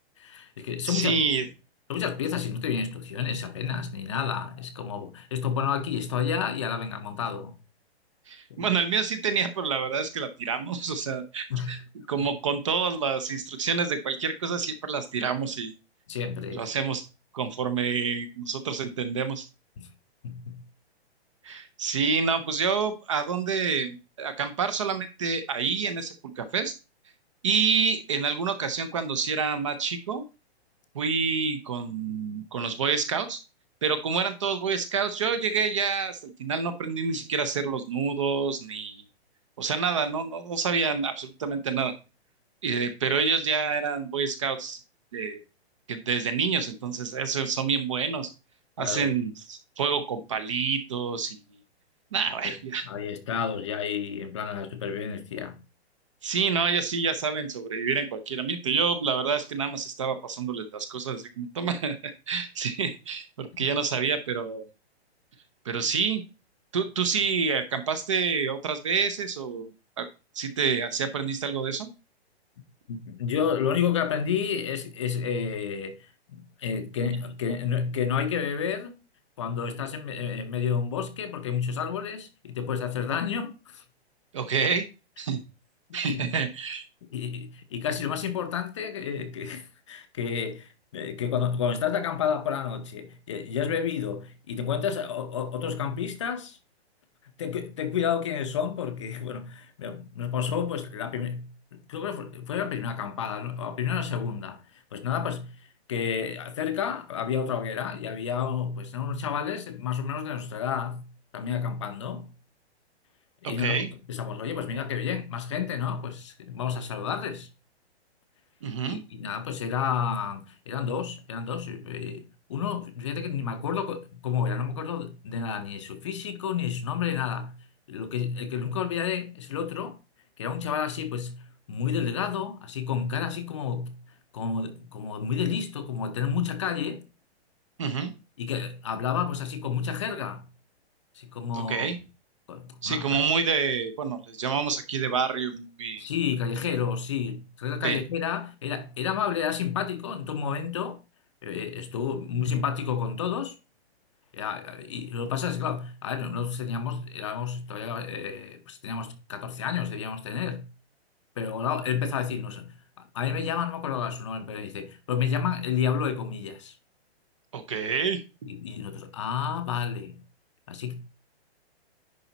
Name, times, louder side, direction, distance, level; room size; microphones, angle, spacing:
voice 1, 0.2-1.2 1.9-7.5 8.5-8.7 11.5-11.8 16.1-16.7 19.8-19.9 20.2-20.6 48.8-49.1 52.4-52.5 52.8-55.6 63.6-63.7 72.9-78.9 79.4-83.8 85.9-86.3 87.1-96.6 97.4-104.6 104.9-105.5 105.9-111.1 111.3-112.3 113.4-113.8 114.1-117.5 118.8-127.5 127.9-130.0 130.4-134.0 134.3-137.0 138.4-140.4 141.1-141.9 142.5-143.0 146.0-151.0 151.4-153.5 154.3-160.7 161.4-166.8 168.5-170.2 170.7-171.0, left 7 dB, 25° left, 0.7 m, -30 dB
voice 2, 0.9-1.4 8.3-11.8 12.1-15.7 16.5-17.0 17.3-19.4 21.4-26.7 27.4-30.2 30.9-33.4 33.8-39.0 39.6-41.9 42.6-44.8 45.1-45.4 45.9-48.3 48.8-51.4 52.1-52.8 56.2-64.7 65.7-66.2 66.7-69.7 70.0-70.1 70.3-71.9 84.3-84.9 85.2-85.4 85.9-86.8 113.4-113.9 118.6-119.0 137.8-138.1 141.5-142.0 142.8-146.0 147.8-148.0 167.5-168.2, right 5 dB, 30° right, 0.6 m, -28 dB
10.5 x 4.1 x 3.9 m
hypercardioid pair, 170°, 33 cm